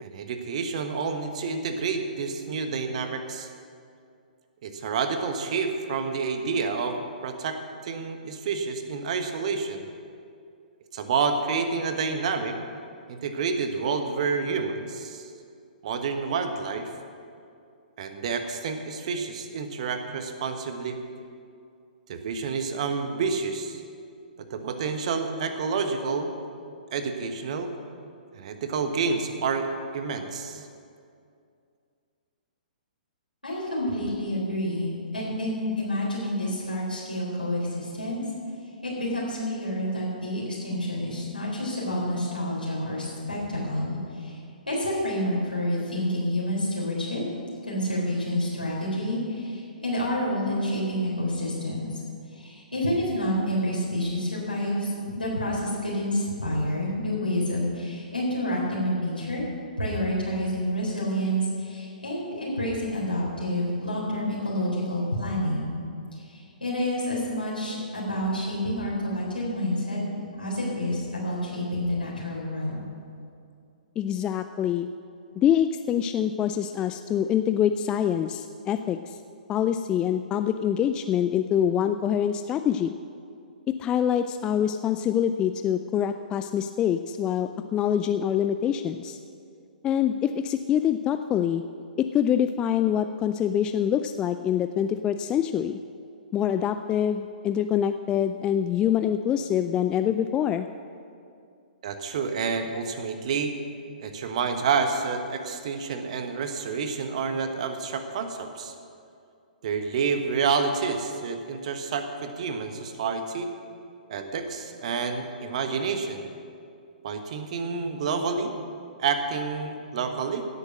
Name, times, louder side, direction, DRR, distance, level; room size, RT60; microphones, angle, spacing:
voice 1, 0.0-3.5 4.6-7.0 7.2-7.6 7.8-9.9 10.9-12.6 13.1-15.3 15.8-16.9 18.0-21.0 22.1-23.8 24.4-26.3 26.9-27.7 28.3-30.6 101.8-103.5 104.0-108.7 109.6-113.5 114.1-116.2 117.0-118.5 119.0-120.5, right 5 dB, 45° right, 7 dB, 1.3 m, -29 dB
voice 2, 33.4-38.2 38.8-44.4 44.7-47.2 47.6-52.0 52.3-59.4 59.8-65.7 66.2-70.0 70.3-72.9, left 1 dB, 85° left, -6 dB, 3.7 m, -28 dB
voice 3, 74.0-74.9 75.4-79.2 79.5-83.0 83.7-89.2 89.8-91.6 92.0-95.8 96.3-100.7, left 9 dB, 15° left, 9 dB, 0.3 m, -25 dB
16.5 x 8.4 x 6.4 m, 2.4 s
figure-of-eight pair, 120°, 5 cm